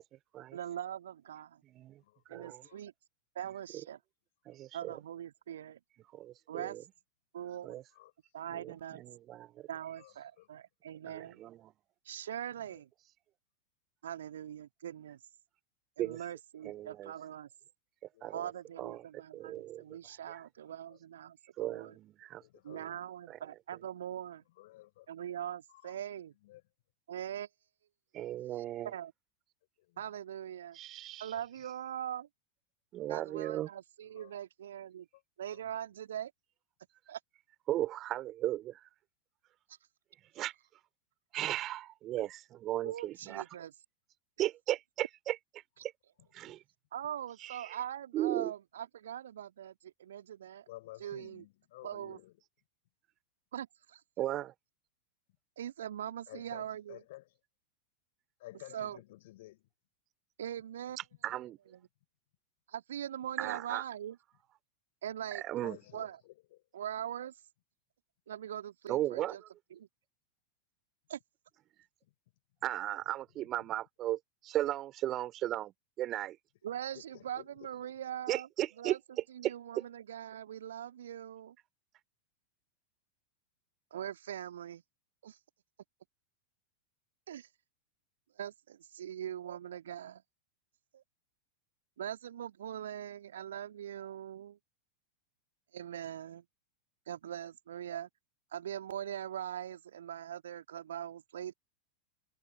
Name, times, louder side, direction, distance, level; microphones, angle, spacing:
voice 1, 0.0-0.6 1.6-2.7 3.4-3.9 4.4-5.0 6.0-6.8 7.6-7.8 8.5-9.7 11.0-11.8 16.0-16.3 16.6-17.2 18.0-18.5 18.8-20.5 21.5-22.9 23.3-23.8 28.1-29.0 30.7-31.7 32.9-33.7 36.9-37.1 37.7-39.0 40.1-40.8 41.3-43.5 44.4-45.9 46.3-46.6 47.4-47.8 48.1-48.5 54.2-54.5 61.0-61.8 63.4-63.8 65.3-65.8 68.9-69.5 72.6-76.4 78.3-79.9, right 13 dB, 35° right, 3.9 m, -37 dB
voice 2, 0.5-1.6 2.3-2.9 3.4-4.0 4.7-5.8 6.5-6.8 7.3-7.8 8.3-9.0 9.7-11.4 12.1-12.9 14.0-15.2 16.0-17.5 18.3-18.9 19.4-21.9 22.7-24.4 25.1-26.3 27.1-27.5 28.9-29.1 30.0-30.8 31.2-32.3 33.1-35.1 35.4-36.3 37.1-37.2 42.8-43.7 46.9-50.7 51.0-51.4 51.8-52.2 53.5-54.0 55.6-57.0 58.7-59.0 60.4-61.0 62.7-64.1 65.0-65.4 65.9-66.1 66.7-67.3 68.3-69.2 69.8-69.9 71.1-71.2 76.6-78.5 78.8-79.0 79.5-81.6 83.9-84.8 85.2-85.4 87.3-87.5 88.4-90.2 90.9-91.0 92.0-94.6 95.7-96.4 97.1-98.1 98.5-101.5, right 10 dB, 65° right, 2.1 m, -41 dB
voice 3, 2.0-2.8 7.4-7.6 7.9-8.1 10.0-10.6 12.5-12.8 18.1-18.3 20.4-20.5 20.9-21.0 22.4-22.8 24.5-25.1 25.7-26.0 26.3-26.6 29.8-30.1 31.3-31.4 34.1-34.3 35.1-35.2 35.5-35.7 50.7-52.4 56.3-57.4 58.4-59.7 65.6-66.6 72.0-72.1 76.9-77.9, left 17 dB, 55° left, 6.9 m, -54 dB
figure-of-eight pair, 90°, 0 cm